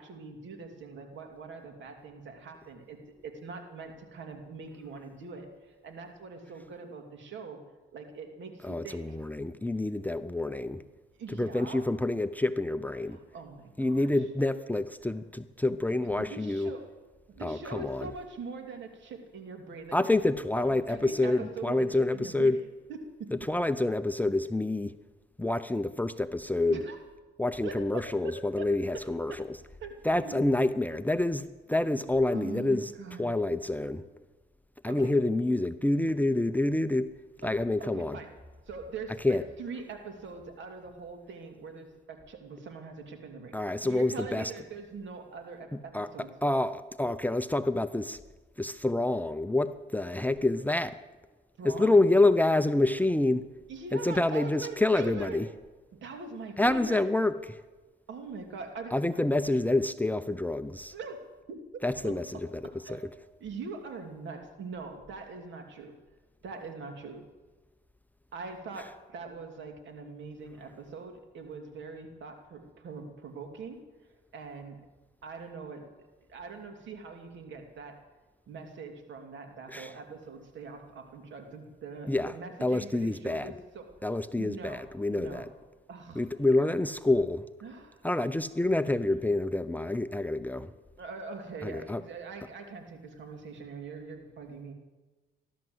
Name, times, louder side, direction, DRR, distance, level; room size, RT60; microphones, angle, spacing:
voice 1, 0.0-7.6 7.9-9.2 11.2-11.8 13.0-14.1 16.2-16.8 17.3-20.1 20.5-22.5 22.9-23.3 26.7-27.0 27.6-29.0 29.3-29.4 29.8-30.5 32.3-33.3 34.9-35.1 37.4-37.5 37.8-38.3 38.7-46.3 51.6-52.0 53.7-55.4 55.9-57.0 58.1-59.0 60.9-61.2 61.5-62.2 62.8-63.0 63.4-65.9 66.4-67.2 68.3-73.8 74.3-74.8 75.2-75.9 76.3-78.0 78.5-83.9 84.4-84.8 85.1-85.5 85.9-86.2 86.6-86.7 87.6-88.0 89.1-89.3 91.0-94.7, right 4 dB, 70° right, 4 dB, 2.8 m, -42 dB
voice 2, 8.6-10.8 11.3-13.2 13.8-16.8 17.4-18.1 19.9-22.6 23.3-24.9 25.4-26.8 27.4-29.6 30.0-32.9 33.2-34.0 34.8-37.1 37.4-38.2 39.2-39.4 43.5-44.5 45.9-46.1 46.4-48.2 48.6-50.9 51.6-53.4 53.9-55.5 56.6-57.6 58.9-60.9 61.8-62.2 62.5-62.6 62.9-63.0 79.7-79.9 82.1-82.3 82.6-83.5 84.0-85.5 86.1-87.4 88.0-90.7 91.6-92.0, left 2 dB, 10° left, 11 dB, 0.7 m, -27 dB
15.0 x 12.0 x 7.9 m, 1.2 s
cardioid pair, 90°, 20 cm